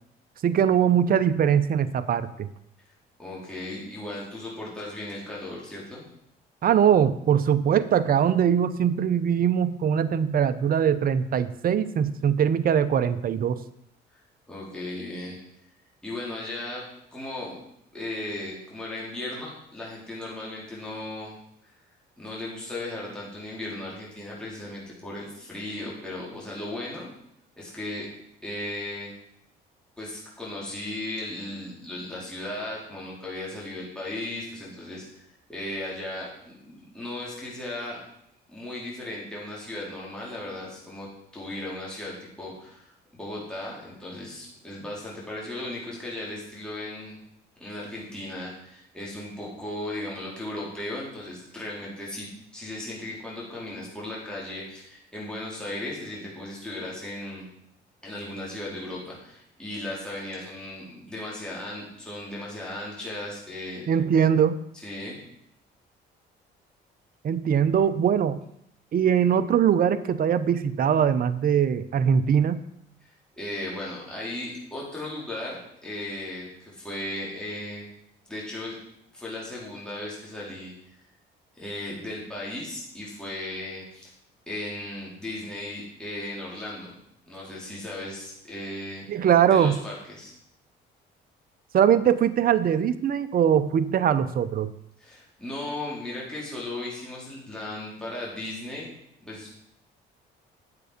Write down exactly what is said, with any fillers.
Así que no hubo mucha diferencia en esa parte. Ok, igual tú soportas bien el calor, ¿cierto? Ah, no, por supuesto, acá donde vivo siempre vivimos con una temperatura de treinta y seis, sensación térmica de cuarenta y dos. Ok, bien. Y bueno, allá como, eh, como era invierno, la gente normalmente no, no le gusta viajar tanto en invierno a Argentina precisamente por el frío, pero, o sea, lo bueno es que eh, pues conocí el- lo- la ciudad, como nunca había salido del país, pues entonces eh, allá no es que sea muy diferente a una ciudad normal, la verdad es como tú ir a una ciudad tipo Bogotá, entonces es bastante parecido, lo único es que allá el estilo en, en Argentina es un poco, digamos, lo que europeo, entonces realmente sí, sí se siente que cuando caminas por la calle en Buenos Aires se siente como si estuvieras en, en alguna ciudad de Europa y las avenidas son demasiado, an- son demasiado anchas, eh, Entiendo, sí. entiendo. Bueno, y en otros lugares que tú hayas visitado, además de Argentina. Eh, bueno, hay otro lugar eh, que fue, eh, de hecho, fue la segunda vez que salí eh, del país y fue en Disney eh, en Orlando. No sé si sabes eh, Sí, de los claro. parques. ¿Solamente fuiste al de Disney o fuiste a los otros? No, mira que solo hicimos el plan para Disney, pues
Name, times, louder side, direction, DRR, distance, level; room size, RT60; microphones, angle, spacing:
voice 1, 0.4-2.5 6.6-13.6 63.9-64.6 67.2-68.4 68.9-72.6 89.1-89.8 91.7-94.7, right 8 dB, 45° right, 14 dB, 0.7 m, -22 dB
voice 2, 3.2-6.1 14.5-15.4 16.0-16.8 17.1-17.6 17.9-21.3 21.6-21.7 22.2-27.1 27.6-28.1 28.4-29.1 30.0-38.0 38.5-47.2 47.6-57.5 58.0-63.8 64.8-65.2 73.0-77.8 78.3-78.8 79.1-80.7 81.5-84.1 84.5-86.9 87.3-89.1 89.5-90.3 95.0-98.9 99.2-99.5, left 1 dB, 5° left, -6 dB, 4.0 m, -36 dB
9.7 x 7.7 x 5.1 m, 0.75 s
supercardioid pair, 75°, 21 cm